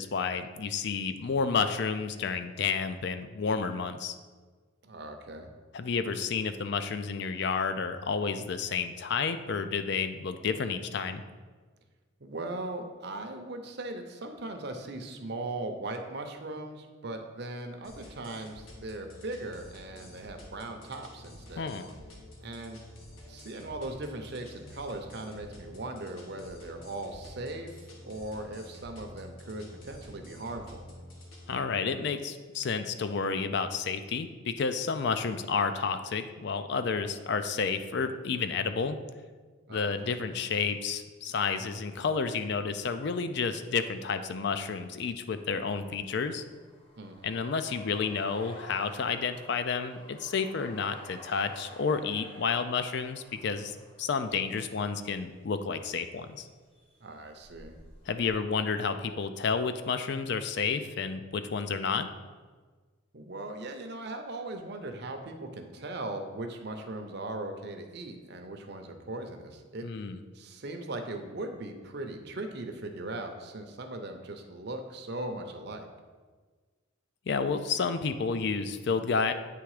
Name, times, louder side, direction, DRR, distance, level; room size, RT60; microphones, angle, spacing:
voice 1, 0.0-4.2 5.7-11.2 21.6-21.9 31.5-39.0 39.7-46.4 47.2-56.5 58.1-62.1 69.8-70.2 77.3-79.3, left 5 dB, 55° left, 10 dB, 0.4 m, -30 dB
voice 2, 4.8-5.5 12.2-21.7 22.4-22.8 23.3-30.9 39.7-40.3 47.0-47.4 57.0-57.8 63.1-69.9 70.3-75.9, right 2 dB, 50° right, 5 dB, 0.7 m, -39 dB
sound 1, 17.8-31.5, left 1 dB, 80° left, 1.3 m, -49 dB
sound 2, 45.5-55.0 56.0-56.5 56.7-58.4, equal, 30° left, 0.9 m, -52 dB
8.5 x 3.4 x 4.8 m, 1.4 s
head